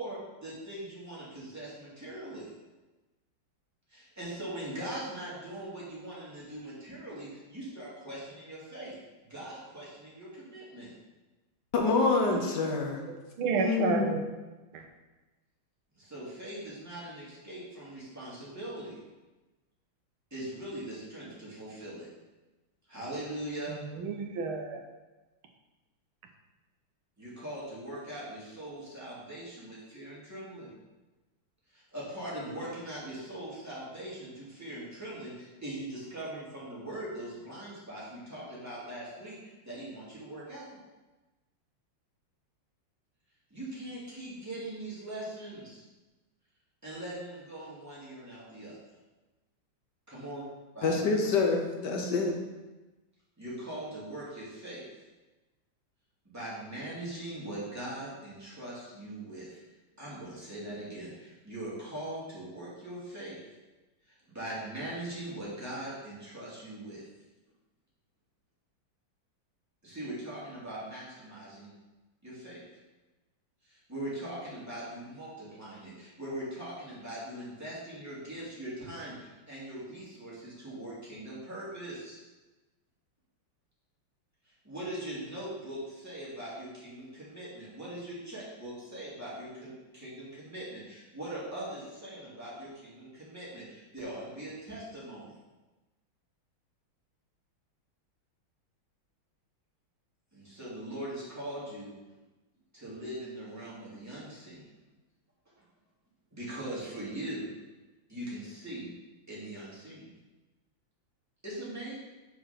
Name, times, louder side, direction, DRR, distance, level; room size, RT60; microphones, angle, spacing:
voice 1, 0.0-2.5 3.9-8.9 9.2-10.9 16.0-19.0 20.3-22.1 22.9-23.8 27.2-30.7 31.7-40.8 43.5-45.8 46.8-48.8 50.1-50.4 50.7-51.0 53.4-54.9 56.2-59.6 60.0-63.4 64.1-67.0 69.8-71.7 72.2-72.6 73.6-82.2 84.6-95.3 100.3-102.0 102.7-104.6 106.3-107.5 108.1-108.9 109.3-110.1 111.4-111.9, right 1 dB, 10° right, -8 dB, 2.5 m, -41 dB
voice 2, 11.7-13.0 13.5-14.1 50.8-52.4, left 4 dB, 60° left, 2 dB, 1.4 m, -27 dB
voice 3, 13.4-14.2 14.7-14.8 23.7-24.8, right 4 dB, 85° right, 4 dB, 1.7 m, -31 dB
6.2 x 4.9 x 5.7 m, 1.1 s
omnidirectional pair, 2.3 m